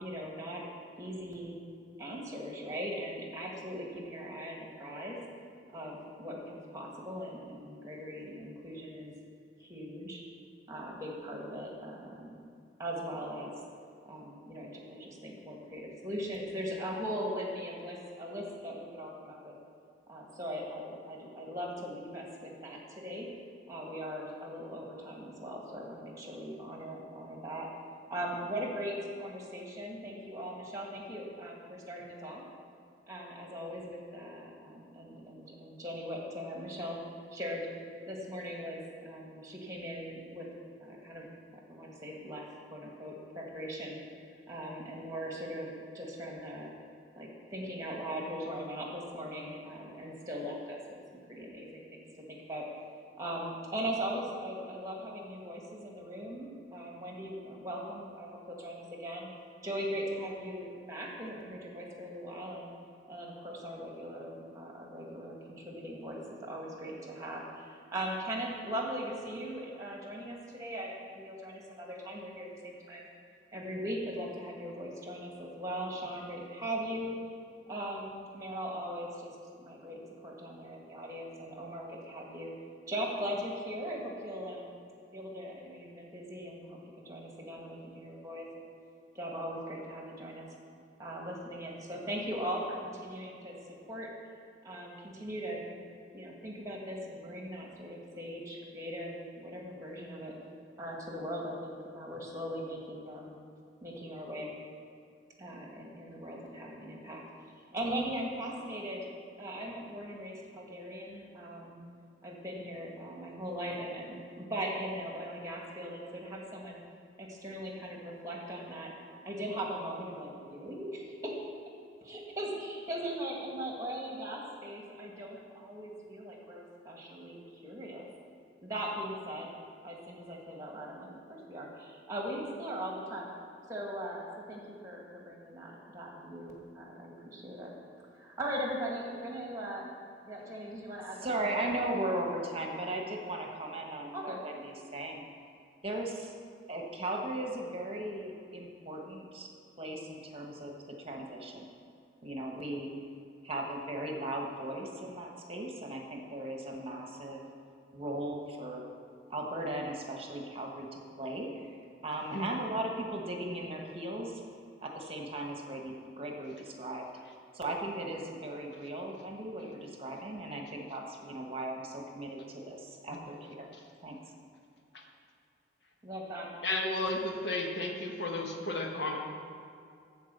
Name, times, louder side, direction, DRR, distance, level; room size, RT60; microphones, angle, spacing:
voice 1, 0.0-0.6 1.0-1.6 2.0-5.2 5.7-9.1 9.6-10.2 10.7-12.4 12.8-13.5 14.1-19.5 20.1-23.3 23.7-27.7 28.1-32.4 33.1-37.0 37.3-37.7 38.1-40.5 40.8-41.3 41.5-44.0 44.5-46.7 47.2-52.0 52.3-52.7 53.2-59.3 59.6-62.7 63.1-73.1 73.5-77.2 77.7-79.3 79.6-82.5 82.9-84.8 85.1-88.5 89.1-90.5 91.0-93.6 93.9-94.1 94.6-95.8 96.1-100.3 100.8-103.3 103.8-104.5 105.4-107.2 107.7-109.0 109.4-111.8 112.2-116.8 117.2-118.9 119.2-121.3 122.0-128.1 128.6-129.5 129.8-133.3 133.7-137.7 138.2-139.9 140.2-141.8 142.2-142.3 144.1-144.4 176.0-176.5, equal, 20° right, -1 dB, 1.8 m, -40 dB
voice 2, 141.2-145.2 145.8-146.3 146.7-149.5 149.8-151.7 152.2-152.9 153.4-157.4 157.9-158.8 159.3-160.9 161.2-164.4 164.8-167.1 167.5-173.7 174.0-174.2, right 1 dB, 35° right, 1 dB, 1.2 m, -37 dB
voice 3, 176.6-179.2, left 2 dB, 75° left, 2 dB, 1.3 m, -33 dB
14.0 x 4.7 x 6.6 m, 2.4 s
head